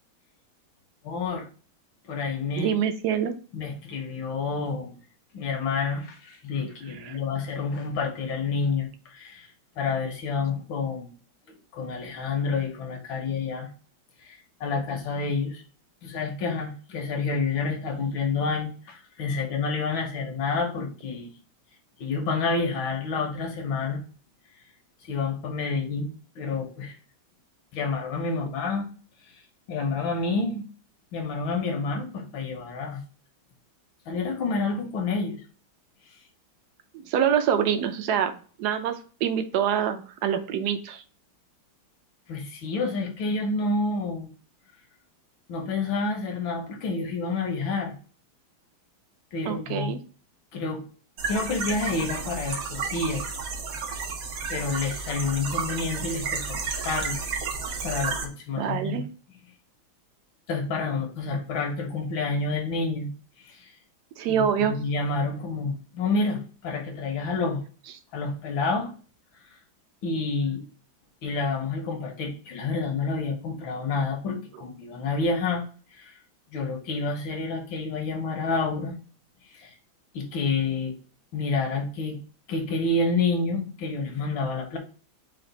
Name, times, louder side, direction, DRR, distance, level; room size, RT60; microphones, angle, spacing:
voice 1, 1.0-1.5 2.1-2.7 3.5-5.0 5.3-9.5 9.8-11.1 11.5-13.7 14.2-15.6 16.0-21.3 22.0-24.0 25.0-26.1 26.4-27.0 27.7-28.9 29.7-30.7 31.1-33.0 34.1-35.4 42.3-44.3 45.5-47.9 49.3-50.0 50.5-50.9 51.3-53.3 54.5-57.2 57.8-59.0 60.5-63.1 63.5-63.7 64.3-67.6 68.1-68.9 70.0-70.7 71.2-75.7 75.9-76.1 76.5-78.9 79.5-79.7 80.1-80.9 81.3-82.2 82.5-84.8, left 4 dB, 75° left, 2 dB, 1.7 m, -29 dB
voice 2, 2.6-3.3 7.0-7.2 36.9-38.3 38.6-41.0 49.5-50.0 58.6-59.1 64.2-64.8, right 8 dB, 70° right, 7 dB, 1.0 m, -25 dB
sound 1, 51.2-58.3, right 5 dB, 90° right, 1.8 m, -32 dB
5.0 x 2.5 x 3.9 m, 0.39 s
omnidirectional pair, 2.2 m